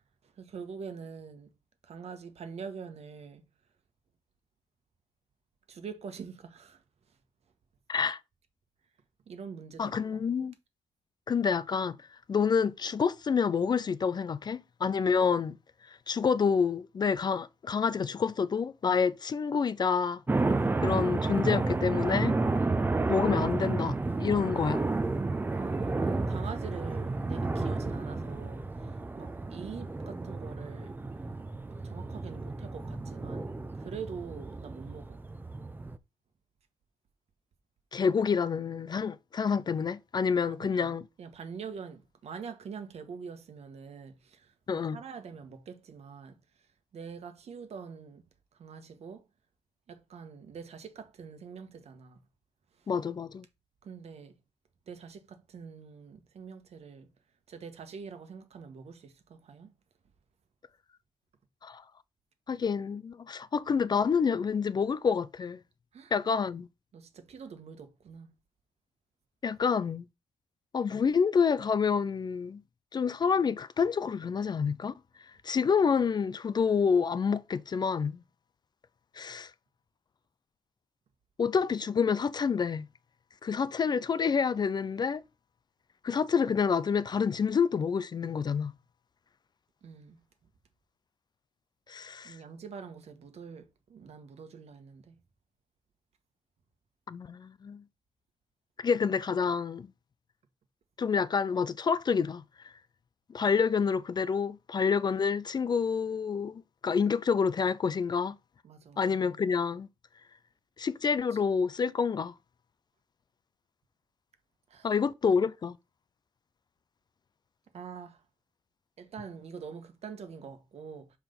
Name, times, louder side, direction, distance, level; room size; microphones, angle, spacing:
voice 1, 0.2-1.5 1.8-3.4 5.7-7.2 9.3-10.2 25.6-31.0 31.8-33.5 33.8-35.2 40.4-48.3 48.5-49.3 49.9-52.2 52.8-52.9 53.8-54.4 54.9-57.1 57.5-59.7 65.9-66.1 66.9-68.3 89.8-90.2 92.2-95.2 108.6-109.0 111.3-111.4 114.7-115.0 117.7-118.2 119.0-121.2, right 6 dB, 60° right, 1.3 m, -45 dB
voice 2, 7.9-8.2 9.8-10.5 11.3-12.0 12.3-15.6 15.9-20.2 20.8-22.4 23.1-24.8 37.9-41.0 44.7-45.0 52.9-53.5 61.6-61.8 62.5-65.6 66.1-66.7 69.4-70.0 70.7-72.6 72.9-74.9 75.4-78.2 79.2-79.5 81.4-82.9 83.4-85.2 86.0-88.7 91.9-92.4 97.1-97.8 98.8-99.9 101.0-102.4 103.3-108.4 109.0-109.9 110.8-112.3 114.8-115.8, left 6 dB, 35° left, 0.4 m, -28 dB
sound 1, 20.3-36.0, right 3 dB, 15° right, 0.5 m, -31 dB
5.8 x 4.7 x 5.2 m
cardioid pair, 125°, 12 cm